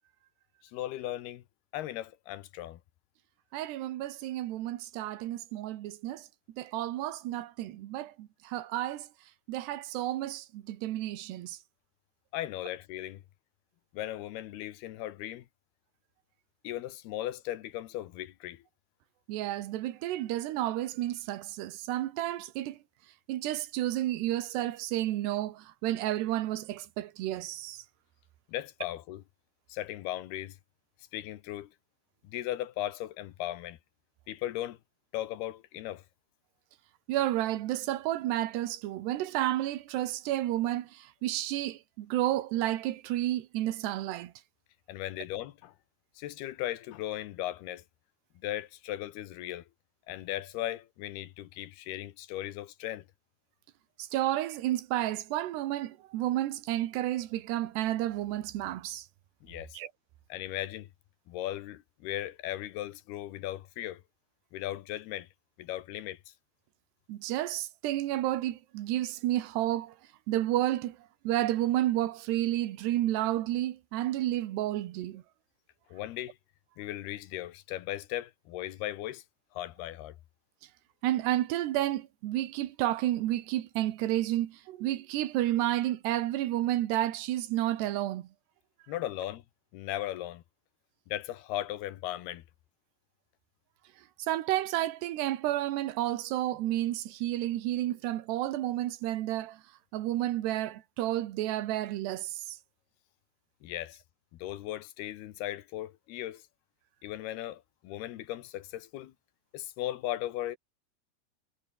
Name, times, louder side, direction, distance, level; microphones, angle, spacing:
voice 1, 0.7-1.4 1.7-2.8 12.3-13.2 13.9-15.5 16.6-18.6 28.5-29.2 29.7-30.6 31.1-31.7 32.2-33.8 34.3-34.8 35.1-36.0 44.9-45.7 46.2-47.8 48.4-49.6 50.1-53.0 59.4-59.8 60.3-60.9 61.3-64.0 64.5-65.3 65.6-66.3 75.9-76.4 76.8-79.2 79.5-80.2 88.9-89.4 89.7-90.4 91.1-92.4 103.6-104.0 104.3-106.4 107.0-109.1 109.5-110.6, left 13 dB, 75° left, 3.2 m, -37 dB
voice 2, 3.5-6.3 6.6-9.1 9.5-11.6 19.3-22.8 23.3-27.9 37.1-44.3 54.0-59.1 59.7-59.9 67.1-70.0 70.3-71.0 71.3-75.2 81.0-88.3 94.2-99.6 99.9-102.6, right 14 dB, 85° right, 3.5 m, -31 dB
omnidirectional pair, 4.7 m